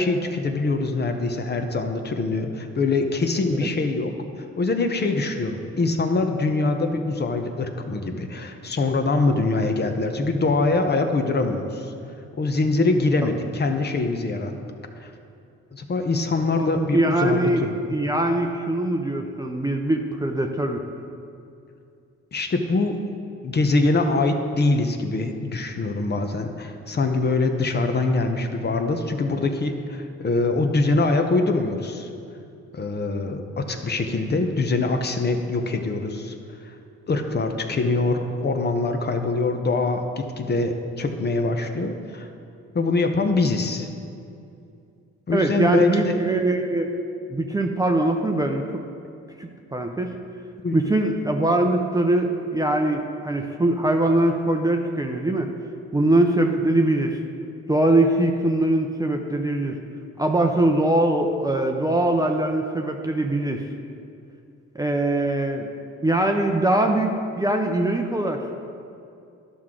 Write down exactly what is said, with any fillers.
şey tüketebiliyoruz neredeyse, her canlı türünü. Böyle kesin bir şey yok. O yüzden hep şey düşünüyorum. İnsanlar dünyada bir uzaylı ırk mı gibi. Sonradan mı dünyaya geldiler? Çünkü doğaya ayak uyduramıyoruz. O zincire giremedik. Kendi şeyimizi yarattık. Acaba insanlarla bir yani, uzaylı tür. Yani şunu mu diyorsun? Biz bir predatörüz. İşte bu gezegene ait değiliz gibi düşünüyorum bazen. Sanki böyle dışarıdan gelmiş bir varlığız. Çünkü buradaki e, o düzene ayak uydurmuyoruz. E, açık bir şekilde düzeni aksine yok ediyoruz. Irklar tükeniyor, ormanlar kayboluyor, doğa gitgide çökmeye başlıyor. Ve bunu yapan biziz. O evet, yani belki de... bütün, pardon lafını böldüm, çok küçük bir parantez. Bütün varlıkları, yani hani hayvanların soyları tükeniyor değil mi? Bunların sebepleri bilir. Doğadaki yıkımların sebepleri bilir. Abartılı doğal, doğal olayların sebepleri bilir. Ee, yani daha büyük, yani ironik olarak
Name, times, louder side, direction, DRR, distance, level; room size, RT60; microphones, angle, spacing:
voice 1, 0.0-4.1 4.6-11.9 12.4-14.5 15.0-15.1 15.7-17.7 22.3-23.0 23.4-32.1 32.7-36.3 36.6-36.7 37.1-42.3 42.7-43.9 45.3-46.1 50.6-50.9, left 3 dB, 35° left, 5 dB, 0.8 m, -23 dB
voice 2, 16.6-17.6 17.9-20.8 45.3-46.9 47.3-48.6 49.4-50.1 50.7-55.5 55.9-57.2 57.7-59.8 60.2-63.6 64.7-65.7 66.0-68.5, right 1 dB, 10° right, 3 dB, 0.6 m, -22 dB
11.5 x 6.1 x 3.7 m, 2.5 s
cardioid pair, 90°, 30 cm